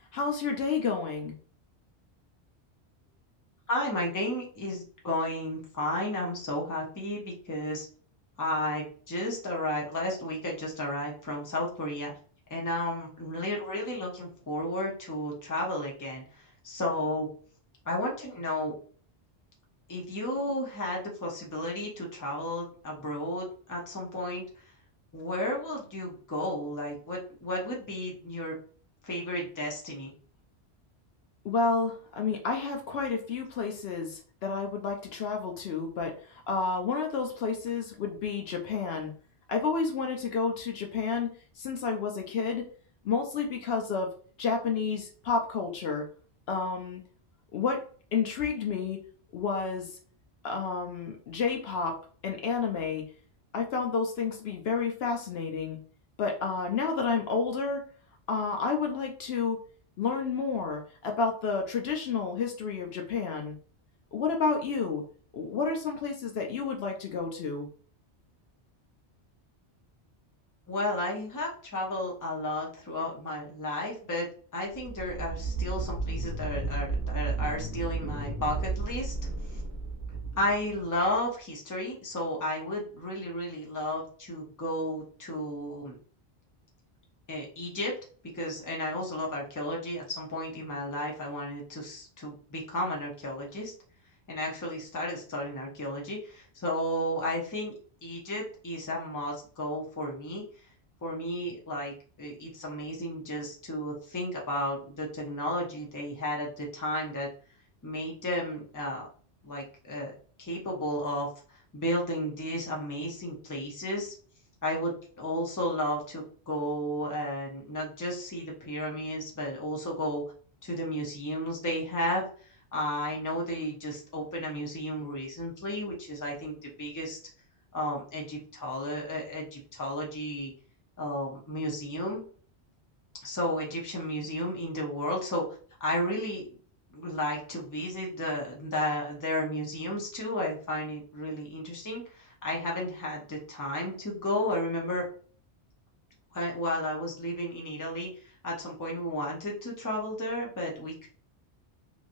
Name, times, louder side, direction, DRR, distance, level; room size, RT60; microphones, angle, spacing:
voice 1, 0.1-1.3 31.4-39.1 39.5-42.7 43.0-44.1 44.4-46.0 46.5-47.0 47.5-47.8 48.1-49.0 49.3-49.9 50.4-53.0 53.5-55.8 56.2-57.8 58.3-59.6 60.0-63.5 64.1-65.0 65.3-67.7, left 5 dB, 70° left, 3 dB, 0.8 m, -30 dB
voice 2, 3.7-7.9 8.4-12.1 12.5-17.3 17.8-18.7 19.9-24.4 25.1-28.6 29.0-30.1 70.7-79.1 79.5-79.6 80.4-86.0 87.3-87.9 88.3-93.7 94.3-97.7 98.0-100.4 101.0-107.3 107.8-109.1 109.4-110.1 110.4-111.3 111.7-114.1 114.6-120.2 120.6-122.3 122.7-127.2 127.7-130.5 131.0-132.2 133.2-136.5 136.9-145.0 146.3-151.1, left 1 dB, 20° left, -2 dB, 0.7 m, -33 dB
sound 1, 74.7-81.1, right 3 dB, 25° right, 0.4 m, -33 dB
3.1 x 2.7 x 2.5 m, 0.44 s
omnidirectional pair, 1.1 m